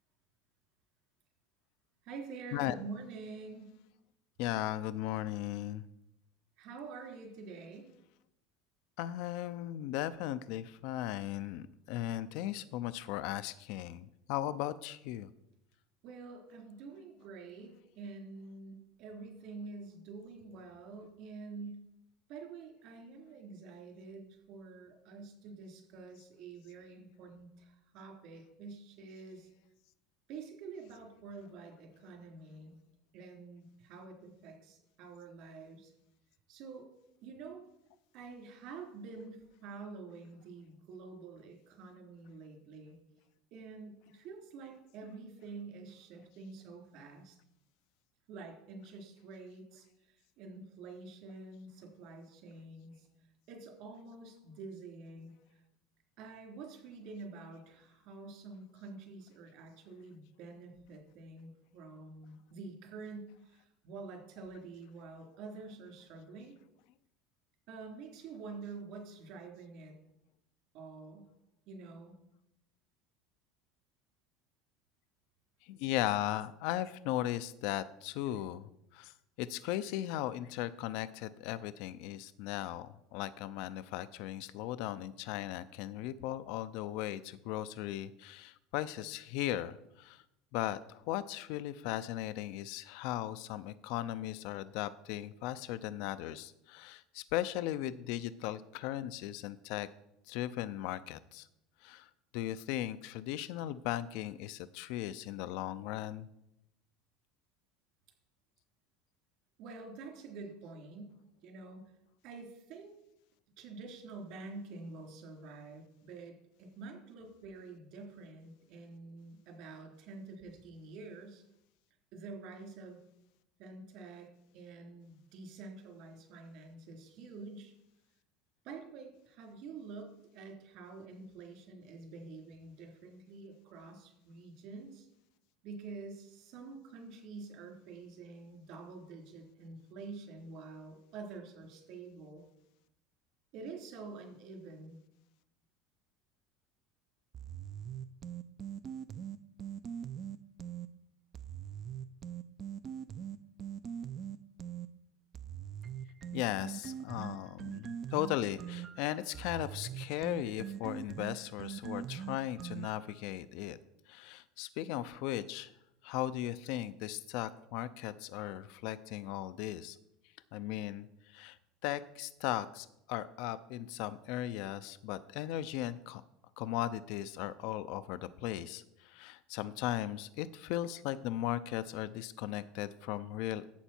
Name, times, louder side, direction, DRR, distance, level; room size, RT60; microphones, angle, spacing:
voice 1, 2.0-3.8 6.6-7.9 16.0-21.8 22.3-29.5 30.3-32.7 33.1-35.9 36.5-36.9 37.2-37.6 38.1-43.0 43.5-47.4 48.3-53.1 53.5-55.3 56.2-66.6 67.7-69.9 70.7-71.3 71.7-72.2 109.6-111.2 111.4-111.9 112.2-112.9 113.6-121.4 122.1-123.0 123.6-124.3 124.5-127.7 128.6-135.1 135.6-142.4 143.5-145.0, right 4 dB, 60° right, 1 dB, 3.6 m, -48 dB
voice 2, 4.4-5.9 9.0-15.3 75.6-90.2 90.5-99.9 100.3-101.5 101.8-106.3 156.3-163.8 164.1-165.7 166.0-170.0 170.5-171.6 171.8-176.2 176.6-183.6, left 13 dB, 65° left, 13 dB, 0.5 m, -37 dB
sound 1, 147.3-150.9 151.3-154.9 155.3-163.1, right 9 dB, 30° right, 0.4 m, -42 dB
11.5 x 8.1 x 4.4 m, 0.82 s
cardioid pair, 150°, 0 cm